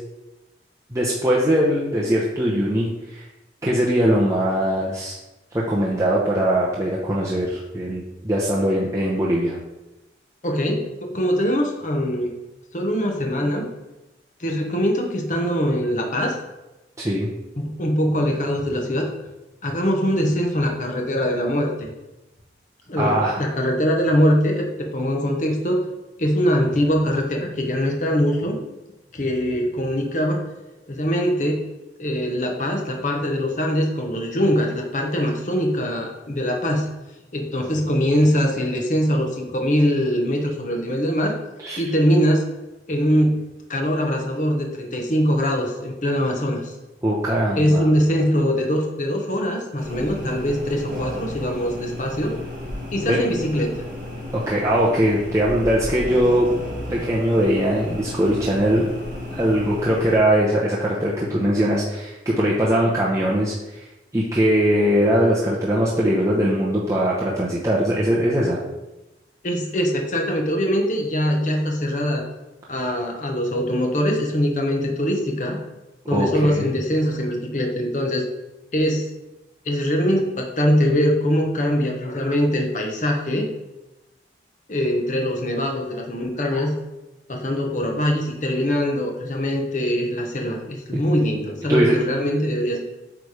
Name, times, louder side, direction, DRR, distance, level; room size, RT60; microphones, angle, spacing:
voice 1, 0.9-3.3 3.6-5.1 5.5-9.6 17.0-17.3 22.9-23.4 41.6-41.8 47.0-47.9 53.1-53.2 54.5-56.5 56.9-58.9 59.3-63.9 64.1-68.6 76.1-76.6 91.7-92.0, equal, 15° right, -6 dB, 0.8 m, -21 dB
voice 2, 10.4-12.3 12.7-13.7 14.4-16.4 17.6-19.1 19.6-21.7 22.9-25.8 26.2-28.6 29.1-30.4 30.9-31.6 32.0-36.9 37.3-41.4 41.8-42.5 42.9-43.4 43.7-46.7 47.6-52.3 52.9-53.7 69.4-72.2 72.7-75.6 76.1-78.3 78.7-79.1 79.6-83.5 84.7-86.7 87.3-92.8, equal, 45° left, 2 dB, 1.0 m, -22 dB
sound 1, 49.8-60.2, left 1 dB, 45° right, 2.3 m, -33 dB
8.5 x 3.3 x 4.9 m, 1.0 s
head